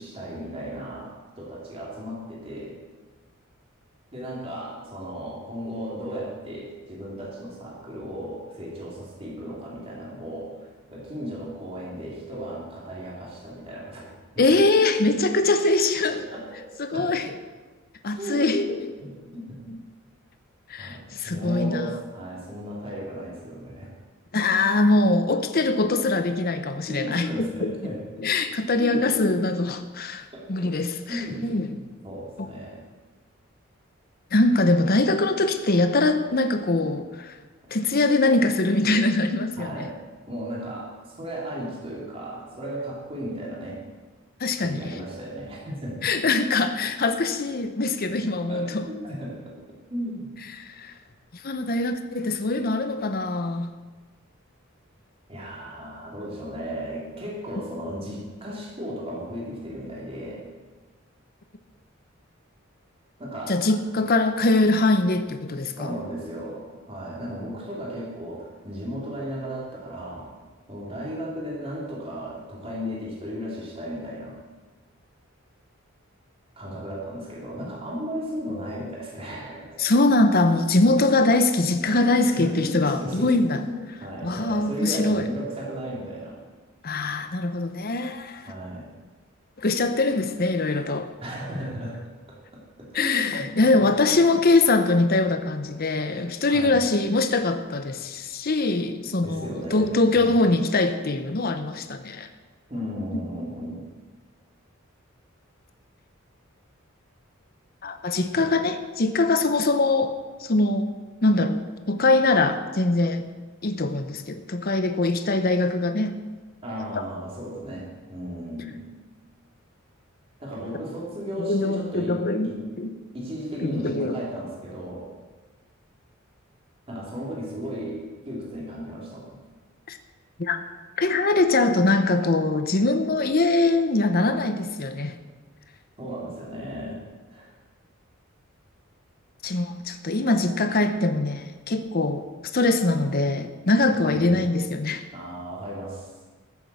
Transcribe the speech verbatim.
したいみたいな人たちが集まってて、でなんかその今後どうやって自分たちのサークルを成長させていくのかみたいなのを近所の公園で人が語り明かしたみたいなこと。えー、めちゃくちゃ青春すごい熱いすごいな。はい、そんな体力ないですけどね。ああ、もう起きてることすらできないかもしれない。そうですね。語り明かすなど無理です。そうですね。なんかでも大学の時ってやたらなんかこう徹夜で何かするみたいなのありますよね。はい、もうなんかそれありきというか、それがかっこいいみたいなね。確かに。ありましたよね。なんか恥ずかしいですけど今思うと。今の大学生ってそういうのあるのかな。いやー、どうでしょうね。結構その実家志向とかも増えてきてるみたいで、なんじゃあか、実家から通える範囲でっていうことですそうか？なんですよ。はい。なんか僕とか結構地元が田舎だったから、その大学でなんとか都会に出て一人暮らししたいみたいな感覚だったんですけど、なんかあんまりそういうのないみたいですね。そうなんだ。もう地元が大好き、実家が大好きっていう人そうが多いんだ。わそうそう。はい。なんかあ、それ面ぐらい白い。めんどくさくないみたいな。ああ、なるほどね。はい。くしちゃってるんですね、いろいろと。いや、でも私も K さんと似たような感じで、一人暮らはしもしたかったですし、そい。ですよの、東、ね。東京の方に行きたいっていうのはありましたね。うんうんうんうん。まあ、実家がね、実家がそもそも、その、なんだろう、都会なら全然いいと思うんですけど、都会でこう行きたい大学がね、ああ、まあまあまあ、そうですね。うん。なんか僕卒業してちょっといい一時的に実家帰ったんですけど、なんかその時すごい窮屈に感じましたもん。いや、一回離れちゃうとなんかこう、自分の家にはならないですよね。そうなんですよね。私もちょっと今実家帰ってもね、結構ストレスなので、長くは入れないんですよね。ああ、わかります。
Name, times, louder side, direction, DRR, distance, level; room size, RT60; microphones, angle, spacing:
voice 1, 0.0-2.7 4.1-14.5 16.1-16.6 16.9-17.1 18.1-18.5 19.0-19.6 20.8-23.9 26.8-28.0 28.8-29.1 30.3-30.7 31.1-32.8 39.6-40.0 40.3-43.8 44.6-46.0 48.5-49.5 49.9-50.3 55.3-60.4 63.2-63.6 65.8-70.3 70.7-74.4 76.6-79.8 81.9-86.4 88.5-88.9 91.2-92.0 92.3-92.4 92.8-93.5 93.8-93.9 96.5-96.8 99.2-100.4 102.7-103.8 108.3-108.5 116.6-118.9 120.4-122.2 122.4-122.6 123.1-125.1 126.9-129.4 136.0-137.0 137.3-137.5 143.9-144.5 145.1-146.1, equal, 30° right, -4 dB, 3.1 m, -35 dB
voice 2, 14.4-16.2 16.8-17.3 18.0-18.9 19.7-19.8 20.7-21.9 24.3-27.7 28.2-31.7 32.4-32.5 34.3-37.3 37.7-39.9 44.4-44.9 46.0-48.9 50.6-50.9 51.4-53.7 63.5-65.9 79.8-83.7 84.2-85.3 86.8-88.5 89.6-91.1 92.9-102.3 107.8-110.8 111.2-111.6 111.9-113.3 113.6-116.2 121.4-122.9 123.6-124.2 129.9-130.0 130.4-130.6 131.0-135.2 139.4-142.2 142.5-145.0, left 2 dB, 45° left, 8 dB, 0.8 m, -23 dB
14.5 x 7.6 x 6.9 m, 1.3 s
head